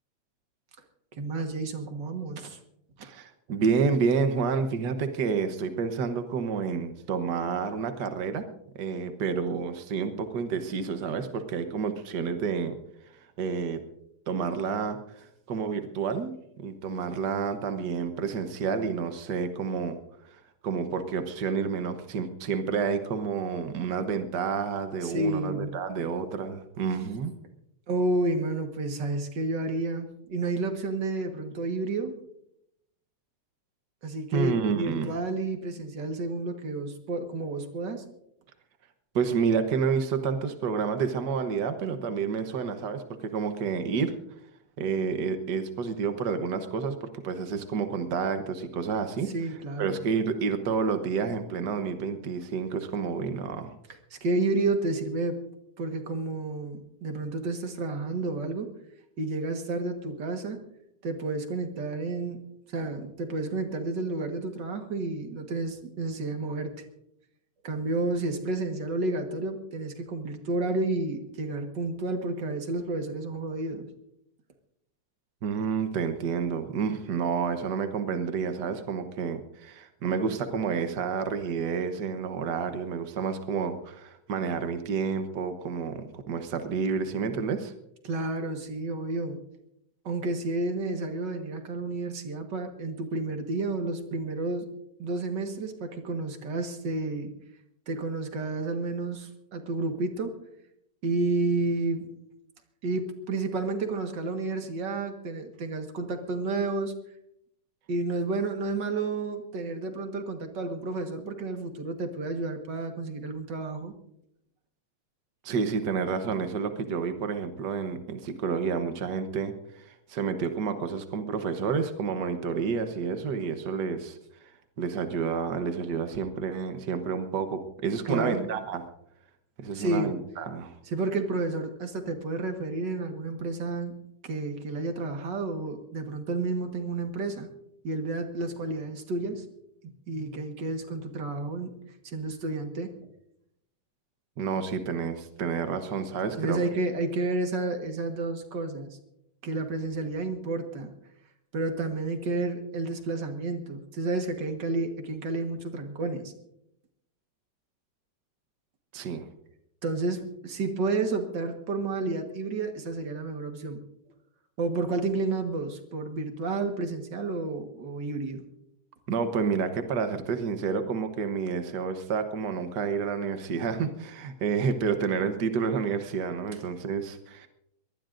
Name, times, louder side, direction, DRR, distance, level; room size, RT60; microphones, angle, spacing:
voice 1, 1.1-2.6 3.0-3.1 25.0-25.7 27.9-32.1 34.0-38.0 49.3-50.0 54.1-55.4 55.8-58.7 59.2-60.6 61.0-62.4 62.7-66.7 67.6-73.9 88.0-89.4 90.1-94.7 95.0-97.3 97.9-100.3 101.0-102.1 102.8-106.9 107.9-113.9 128.1-128.5 129.7-130.1 130.9-133.9 134.2-137.5 137.8-139.4 140.1-141.7 142.0-142.9 146.4-149.0 149.4-150.9 151.5-156.3 159.8-163.8 164.6-168.4, right 2 dB, 45° right, 5 dB, 1.7 m, -31 dB
voice 2, 3.0-8.5 8.8-12.7 13.1-13.8 14.3-20.0 20.2-27.3 34.3-35.1 39.1-44.1 44.8-49.3 49.8-53.7 75.4-87.7 115.4-124.5 124.8-128.8 129.6-130.7 144.4-146.6 158.9-159.3 169.1-177.5, right 6 dB, 80° right, 7 dB, 0.9 m, -29 dB
23.0 x 19.5 x 2.6 m, 0.78 s
omnidirectional pair, 3.4 m